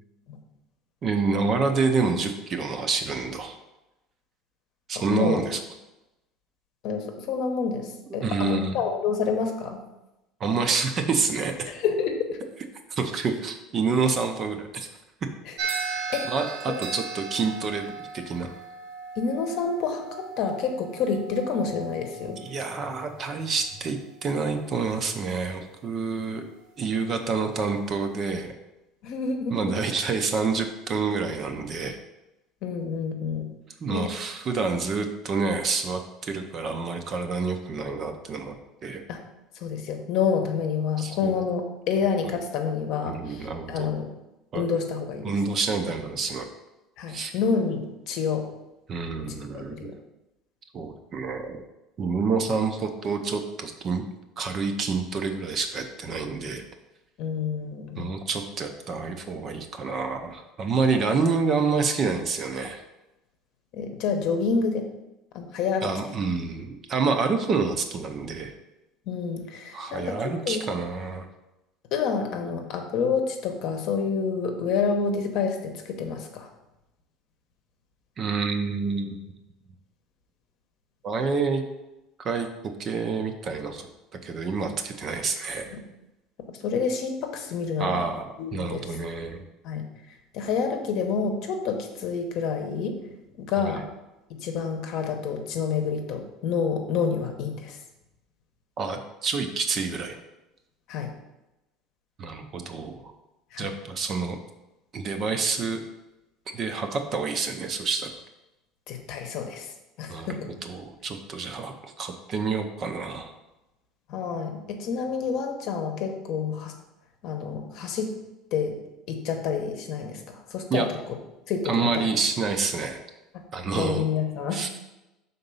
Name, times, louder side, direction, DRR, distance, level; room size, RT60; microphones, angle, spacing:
voice 1, 1.0-3.6 4.9-5.6 8.1-8.8 10.4-11.7 12.9-14.9 16.3-18.5 22.4-26.4 26.8-28.5 29.5-32.0 33.8-38.6 38.8-39.0 41.0-41.4 42.2-42.4 43.0-43.9 44.5-44.7 45.2-46.5 47.1-47.3 48.9-49.9 50.7-51.6 52.0-54.0 54.4-56.6 58.0-62.8 65.8-68.5 69.7-71.3 78.2-79.2 81.0-81.6 82.2-83.9 84.2-85.7 87.8-89.4 93.6-93.8 98.8-100.2 102.2-103.0 103.6-104.4 104.9-105.8 106.5-108.1 110.1-110.4 110.6-113.3 120.7-120.9 121.6-123.0 123.5-124.1 124.5-124.7, right 4 dB, 25° right, 6 dB, 0.5 m, -28 dB
voice 2, 5.1-5.4 6.8-9.8 11.7-12.4 15.5-15.6 15.9-16.3 16.7-16.8 19.2-22.4 29.0-29.8 32.6-33.5 33.9-34.1 39.1-39.2 39.6-44.1 44.5-45.2 47.0-48.4 49.2-50.0 57.2-58.1 63.7-64.9 65.3-65.9 69.1-70.6 71.9-76.5 85.7-85.8 86.6-88.1 88.4-88.8 89.6-89.8 90.3-93.0 93.4-93.9 94.3-97.8 100.9-101.1 103.5-103.7 108.9-109.7 110.0-110.5 114.1-116.7 117.2-118.1 118.5-118.8 119.1-121.1 121.5-122.1 123.7-124.6, left 5 dB, 50° left, 5 dB, 0.9 m, -28 dB
sound 1, 15.6-23.9, right 4 dB, 80° right, 0.9 m, -37 dB
5.8 x 4.0 x 5.4 m, 0.96 s
cardioid pair, 175°, 0 cm